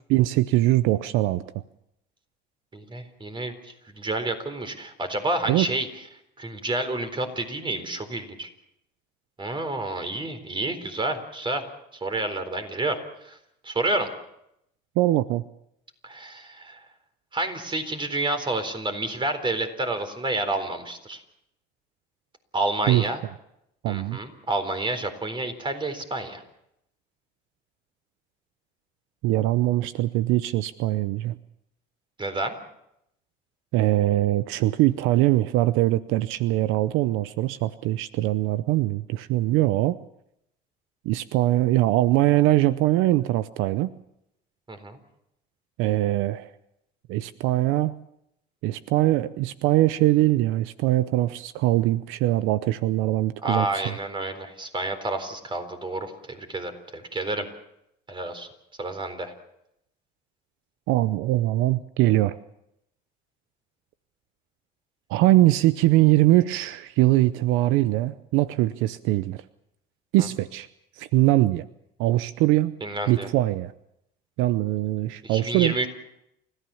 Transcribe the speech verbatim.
bin sekiz yüz doksan altı. Yine yine güncel yakınmış. Acaba hani Evet. şey güncel olimpiyat dediği neymiş? Çok ilginç. Aa, iyi iyi güzel güzel. Soru yerlerden geliyor. Soruyorum. Sor bakalım. Hangisi İkinci Dünya Savaşı'nda mihver devletler arasında yer almamıştır? Almanya, Mihver. hı Tamam. hı, Almanya, Japonya, İtalya, İspanya. Yer almamıştır dediği için İspanya diyeceğim. Neden? Ee, çünkü İtalya mihver devletler içinde yer aldı. Ondan sonra saf değiştirenlerden mi? Düşünüyorum. Yok. İspanya, ya Almanya ile Japonya aynı taraftaydı. Hı hı. Ee, İspanya, İspanya, İspanya şey değildi ya. İspanya tarafsız kaldı gibi bir şeylerdi. Ateş onlardan bir tık uzaksa. Aynen öyle. İspanya tarafsız kaldı. Doğru. Tebrik ederim. Tebrik ederim. Helal olsun. Sıra sende. Abi o zaman geliyor. Hangisi iki bin yirmi üç yılı itibariyle NATO ülkesi değildir? Hı. İsveç, Finlandiya, Avusturya, Finlandiya. Litvanya. Yanlış. Avusturya. iki bin yirmi üç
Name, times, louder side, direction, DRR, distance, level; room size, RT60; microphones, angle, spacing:
voice 1, 0.1-1.4 5.5-5.7 15.0-15.4 22.9-23.0 23.8-24.2 29.2-31.4 33.7-40.0 41.0-43.9 45.8-46.5 47.1-47.9 48.6-53.9 60.9-62.4 65.1-69.4 70.1-70.7 71.0-71.6 72.0-72.7 73.1-73.7 74.4-75.7, right 16 dB, 80° right, 15 dB, 0.7 m, -22 dB
voice 2, 2.7-5.9 6.4-8.5 9.4-11.7 11.9-13.4 13.6-14.1 16.0-16.8 17.3-21.2 22.5-23.2 23.9-26.4 32.2-32.5 44.7-45.0 53.4-57.5 58.1-58.5 58.8-59.3 70.2-70.3 72.8-73.3 75.2-75.9, right 2 dB, 25° right, 8 dB, 4.0 m, -29 dB
29.5 x 15.0 x 7.1 m, 0.79 s
supercardioid pair, 95°, 21 cm